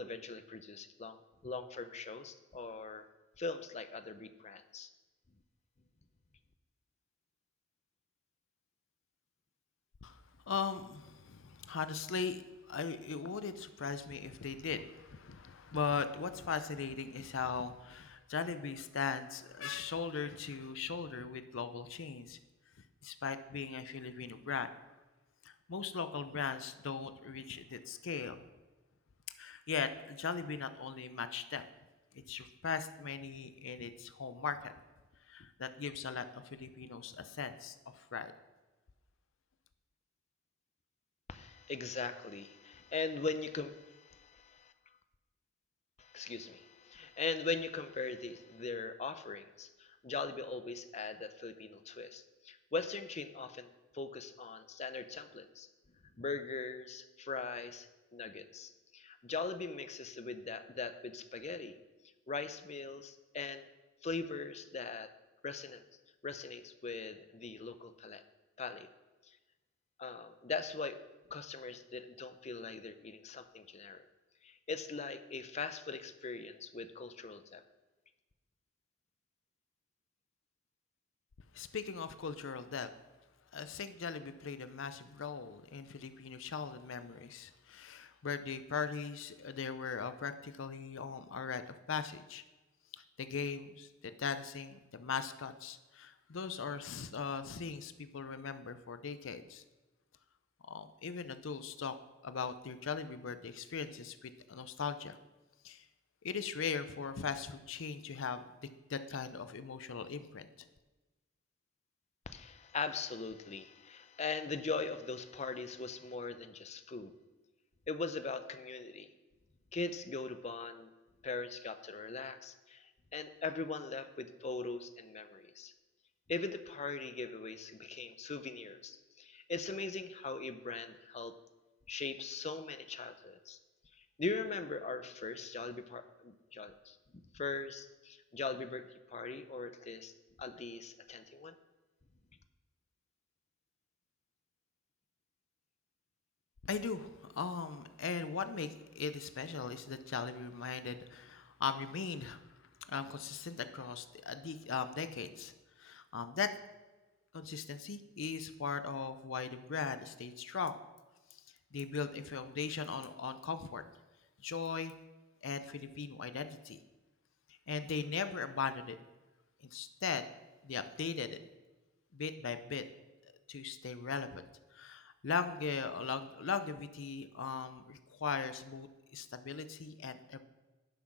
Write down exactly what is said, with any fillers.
eventually produce long long-form shows or films like other big brands. Um, Honestly, I it wouldn't surprise me if they did. But what's fascinating is how Jollibee stands shoulder to shoulder with global chains, despite being a Filipino brand. Most local brands don't reach that scale. Yet, Jollibee not only matched them, it surpassed many in its home market. That gives a lot of Filipinos a sense of pride. Exactly. And when you com- excuse me. And when you compare the, their offerings, Jollibee always add that Filipino twist. Western chain often focus on standard templates, burgers, fries, nuggets. Jollibee mixes with that, that with spaghetti, rice meals, and flavors that resonates resonates with the local palate. palate. Um, that's why customers that don't feel like they're eating something generic. It's like a fast food experience with cultural depth. Speaking of cultural depth, I think Jollibee played a massive role in Filipino childhood memories. Birthday parties, they were uh, practically um, a rite of passage. The games, the dancing, the mascots, those are uh, things people remember for decades. Um, even adults talk about their Jollibee birthday experiences with nostalgia. It is rare for a fast food chain to have the, that kind of emotional imprint. Absolutely. And the joy of those parties was more than just food. It was about community. Kids go to bond, parents got to relax, and everyone left with photos and memories. Even the party giveaways became souvenirs. It's amazing how a brand helped shape so many childhoods. Do you remember our first Jollibee par- Joll- first Jollibee birthday party, or at least at least attending one? I do. Um, and what makes it special is that Jollibee reminded, um, remained um, consistent across the, uh, de- um, decades. Um, that consistency is part of why the brand stayed strong. They built a foundation on, on comfort, joy, and Filipino identity. And they never abandoned it. Instead, they updated it bit by bit to stay relevant. Longe- long- longevity um, requires both stability and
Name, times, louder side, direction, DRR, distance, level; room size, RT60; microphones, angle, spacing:
voice 1, 0.0-3.1 3.4-4.9 41.3-44.7 46.0-55.7 56.2-61.7 62.3-63.7 64.0-65.1 65.4-65.8 66.2-68.2 68.6-68.9 69.3-69.4 70.0-71.0 71.3-74.0 74.4-77.6 112.3-117.1 117.9-119.1 119.7-120.9 121.2-125.7 126.3-131.3 131.9-133.6 134.2-137.0 137.3-140.1 140.4-141.6, left 4 dB, 35° left, 12 dB, 0.5 m, -41 dB
voice 2, 10.5-22.4 23.0-24.7 25.4-28.4 29.4-31.7 32.1-34.7 35.3-38.3 81.5-82.9 83.5-92.4 92.9-99.6 100.7-101.9 102.2-105.2 105.6-105.9 106.2-108.4 108.9-110.7 146.6-152.4 152.9-156.5 157.3-160.8 161.3-161.4 161.7-163.8 164.4-164.9 165.4-166.8 167.5-169.0 169.7-170.3 170.6-171.4 172.1-172.8 173.2-174.4 174.7-180.4, left 6 dB, 75° left, 12 dB, 0.5 m, -39 dB
10.0 x 6.0 x 6.0 m, 1.1 s
head